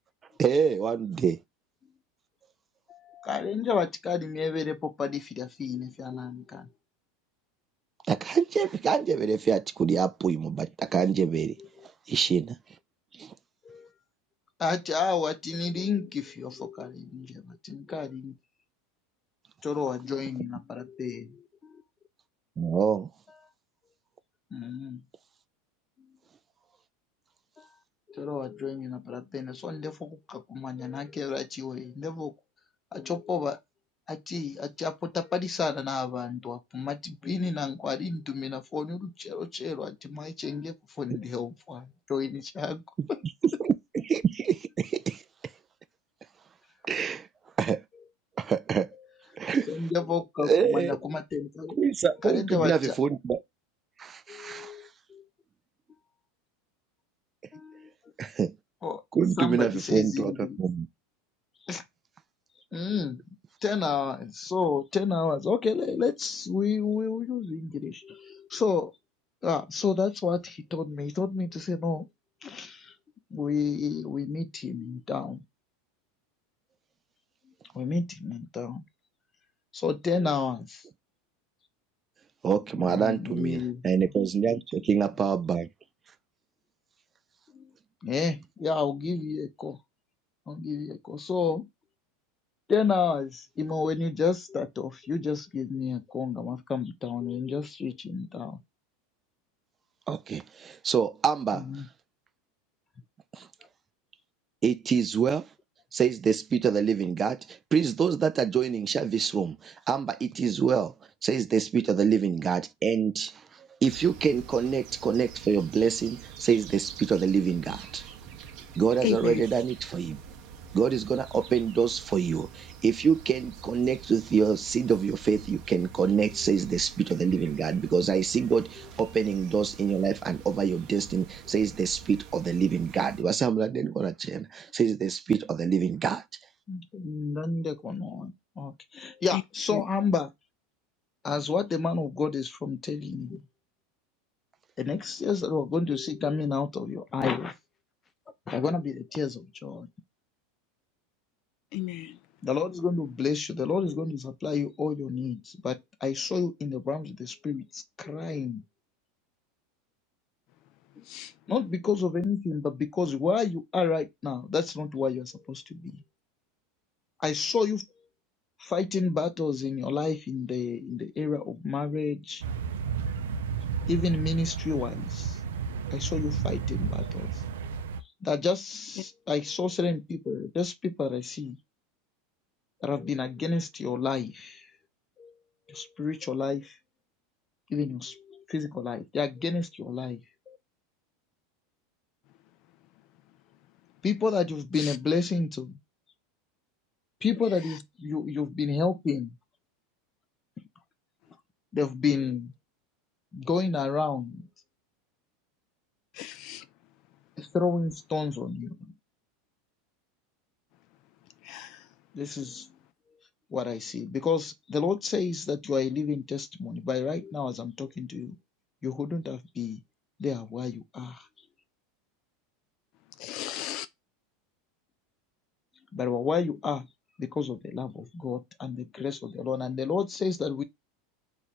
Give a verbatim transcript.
Eh, one day. Kalenja watikadi mevere popadi fida fine fianani kan. Akanje kanje vere fiati kudi apu imo but akanje vere ishina. Ati awa tini linki fio fokali nje matini kadi choro wa join na parate. Oh. Mm. Choro wa join na parate na so ndefo kukumanya na kera chiwe ndefo achopoba ati ati apota padisana na abantu apumati bini na nkwari ntumina phone uruchero chero ati maichenge ku phone ndi helpful join chako. Ndefo kukumanya kumatenza kale de wa phone oh kuntumina phone to akakomo. Mm, ten hours. So ten hours. Okay, let, let's we we will use English. So, uh, so that's what he told me. He told me to say no. We we meet him in town. We meet him in town. So ten hours. Okay, madam to me. And it was like checking a power bank. Yeah, yeah. I'll give you a call. I'll give you a call. So. Ten hours, you know, when you just start off, you just give me a call. I'm come to town and just reach in town. Okay. So, Amber, mm-hmm. It is well, says the Spirit of the living God. Please, those that are joining, share this room. Amber, it is well, says the Spirit of the living God. And if you can connect, connect for your blessing, says the Spirit of the living God. God has Amen. Already done it for you. God is going to open doors for you. If you can connect with your seed of your faith, you can connect, says the Spirit of the living God, because I see God opening doors in your life and over your destiny, says the Spirit of the living God. Says the Spirit of the living God. Okay. Yeah, so Amber, as what the man of God is from telling you, the next tears that we're going to see coming out of your eyes are going to be the tears of joy. Amen. The Lord is going to bless you. The Lord is going to supply you all your needs. But I saw you in the realms of the spirits crying. Not because of anything, but because where you are right now, that's not where you're supposed to be. I saw you fighting battles in your life in the in the area of marriage, even ministry-wise. I saw you fighting battles. That just, I saw certain people, those people I see, that have been against your life, your spiritual life, even your physical life. They're against your life. People that you've been a blessing to. People that you, you, you've been helping. They've been going around throwing stones on you. This is what I see. Because the Lord says that you are a living testimony. But right now, as I'm talking to you, you wouldn't have been there where you are. But where you are, because of the love of God and the grace of the Lord. And the Lord says that we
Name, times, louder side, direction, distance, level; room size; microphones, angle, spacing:
voice 1, 0.4-1.4 8.1-11.5 12.1-12.6 13.1-13.3 22.6-23.1 43.0-43.1 43.6-45.2 46.9-47.3 47.6-47.8 48.4-48.9 49.4-49.7 50.4-51.0 51.7-53.4 54.0-54.8 58.2-58.6 59.1-60.9 82.4-85.7 100.1-101.7 103.3-103.5 104.6-105.5 105.9-110.9 111.2-118.1 118.8-120.2 120.7-136.2, right 6 dB, 25° right, 0.4 m, -26 dB
voice 2, 2.9-6.7 13.6-13.9 14.6-18.3 19.6-21.8 24.5-25.0 27.6-27.7 28.1-32.3 32.9-33.6 34.1-42.8 43.1-43.2 49.7-51.8 52.2-53.0 54.3-55.2 57.5-57.9 58.8-59.0 59.4-60.6 61.6-61.8 62.7-63.2 63.6-68.9 69.4-72.1 72.4-72.9 73.3-75.4 77.7-78.8 79.7-80.8 82.8-83.9 84.4-84.6 87.5-87.7 88.0-89.8 90.5-91.7 92.7-98.6 101.5-101.9 136.7-140.3 141.2-143.4 144.8-147.5 148.5-149.9 152.4-158.6 161.0-161.1 161.5-166.0 167.2-167.8 168.6-172.4 173.9-175.4 175.9-177.3 178.2-181.6 182.8-184.7 185.2-185.3 185.7-186.8 187.7-190.2 190.5-190.6 194.0-195.8 197.2-199.4 201.7-202.5 203.3-204.4 207.4-208.8 212.1-212.7 213.5-218.4 218.8-219.8 220.2-221.3 225.9-226.9 227.2-230.6, left 5 dB, 25° left, 0.7 m, -30 dB
sound 1, 113.8-133.2, right 7 dB, 55° right, 0.8 m, -45 dB
voice 3, 119.0-119.4 139.3-139.4 139.7-139.8 151.7-152.2 161.0-161.3 194.8-195.0 197.7-197.8 206.1-206.7 211.4-211.9 223.2-223.9, left 14 dB, 55° left, 0.3 m, -33 dB
sound 2, 172.4-178.0, right 6 dB, 85° right, 0.4 m, -32 dB
3.0 x 2.5 x 4.2 m
supercardioid pair, 115°, 0 cm